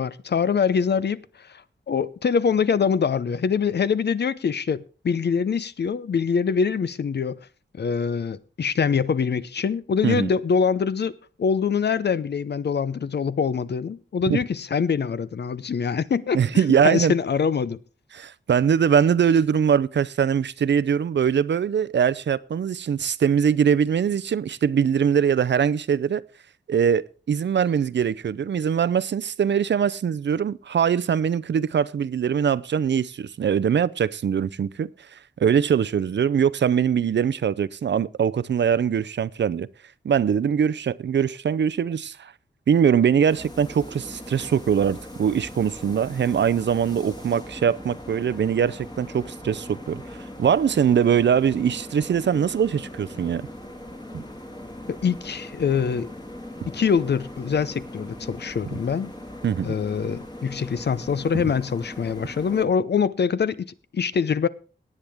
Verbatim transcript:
var. Çağrı merkezini arayıp o telefondaki adamı darlıyor. Hele bir, hele bir de diyor ki işte bilgilerini istiyor. Bilgilerini verir misin diyor e, işlem yapabilmek için. O da Hı diyor hı. "Do- dolandırıcı olduğunu nereden bileyim ben dolandırıcı olup olmadığını." O da diyor ki sen beni aradın abicim yani. Ya Ben aynen. seni aramadım. Bende de bende de öyle durum var, birkaç tane müşteriye diyorum böyle böyle, eğer şey yapmanız için, sistemimize girebilmeniz için işte bildirimlere ya da herhangi şeylere e, izin vermeniz gerekiyor diyorum. İzin vermezseniz sisteme erişemezsiniz diyorum. Hayır, sen benim kredi kartı bilgilerimi ne yapacaksın? Niye istiyorsun? E, ödeme yapacaksın diyorum çünkü. Öyle çalışıyoruz diyorum. Yok, sen benim bilgilerimi çalacaksın. Av- Avukatımla yarın görüşeceğim falan diyor. Ben de dedim görüş, görüşürsen görüşebiliriz. Bilmiyorum, beni gerçekten çok stres sokuyorlar artık bu iş konusunda. Hem aynı zamanda okumak, şey yapmak böyle beni gerçekten çok stres sokuyor. Var mı senin de böyle abi iş stresiyle sen nasıl başa çıkıyorsun ya? İlk e, iki yıldır özel sektörde çalışıyorum ben. Hı hı. E, Yüksek lisanstan sonra hemen çalışmaya başladım ve o, o noktaya kadar iş, iş tecrübe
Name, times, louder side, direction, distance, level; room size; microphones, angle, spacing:
voice 1, 0.0-7.4 7.8-11.1 11.4-17.8 54.9-56.1 56.7-59.1 59.6-64.5, left 6 dB, 60° left, 0.6 m, -24 dB
voice 2, 16.3-17.1 18.1-26.2 26.7-34.9 35.4-39.7 40.0-42.3 42.7-50.0 50.4-53.4 54.1-54.2 59.4-59.8, right 7 dB, 65° right, 0.5 m, -22 dB
sound 1, 43.3-62.7, left 1 dB, 20° left, 2.0 m, -40 dB
18.0 x 8.8 x 3.5 m
wide cardioid pair, 120°, 19 cm